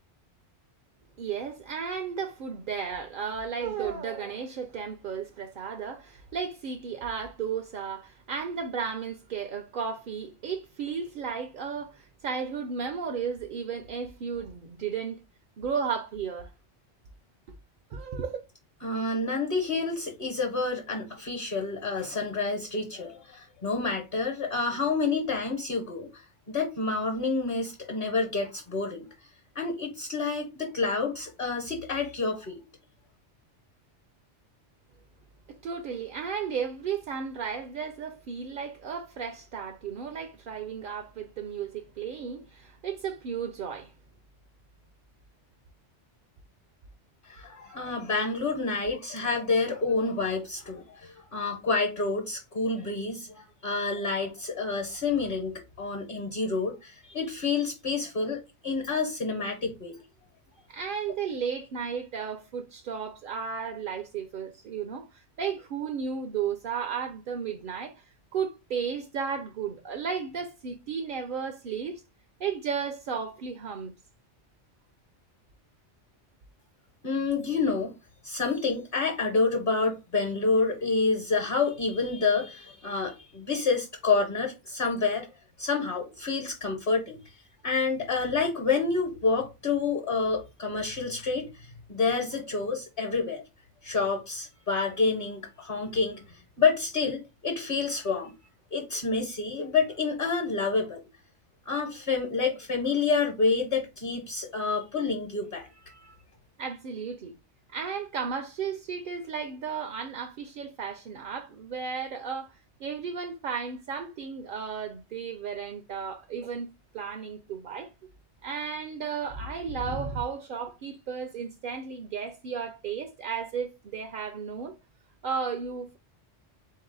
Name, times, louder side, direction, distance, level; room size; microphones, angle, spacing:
voice 1, 1.2-15.2 15.6-16.5 17.9-18.4 35.5-43.9 47.7-47.9 48.8-48.9 60.7-72.0 72.4-73.9 106.6-107.3 107.7-116.7 116.9-117.9 118.4-124.7 125.2-126.0, right 6 dB, 60° right, 0.6 m, -34 dB
voice 2, 18.8-26.2 26.5-29.1 29.5-32.6 47.2-60.0 77.0-77.9 78.2-85.3 85.6-93.4 93.8-98.3 98.7-101.1 101.7-106.1, left 4 dB, 50° left, 1.1 m, -28 dB
3.9 x 2.7 x 3.9 m
omnidirectional pair, 1.2 m